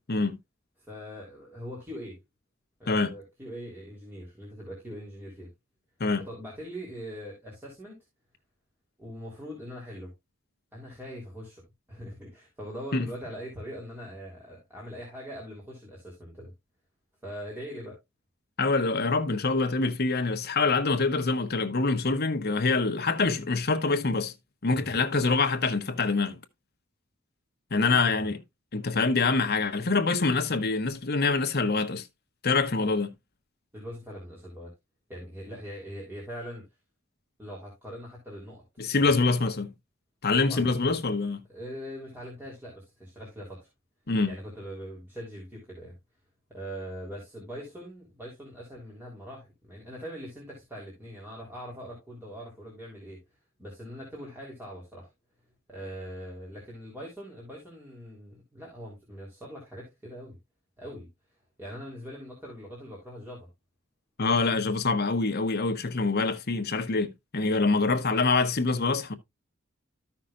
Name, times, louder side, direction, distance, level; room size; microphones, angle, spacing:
voice 1, 0.8-2.2 2.8-5.5 6.2-8.0 9.0-10.1 10.7-11.6 11.9-16.5 17.2-18.0 24.7-25.0 27.7-28.3 33.7-34.7 35.1-36.7 37.4-38.6 39.0-39.3 40.3-40.7 41.5-43.7 44.3-46.0 46.5-53.2 53.6-55.1 55.7-60.4 60.8-61.1 61.6-63.5, equal, 10° right, 3.6 m, -42 dB
voice 2, 18.6-24.3 24.6-26.4 27.7-28.4 28.7-32.1 32.4-33.1 38.8-39.7 40.2-41.4 44.1-44.3 64.2-69.1, left 3 dB, 50° left, 1.1 m, -25 dB
14.5 x 5.8 x 2.4 m
head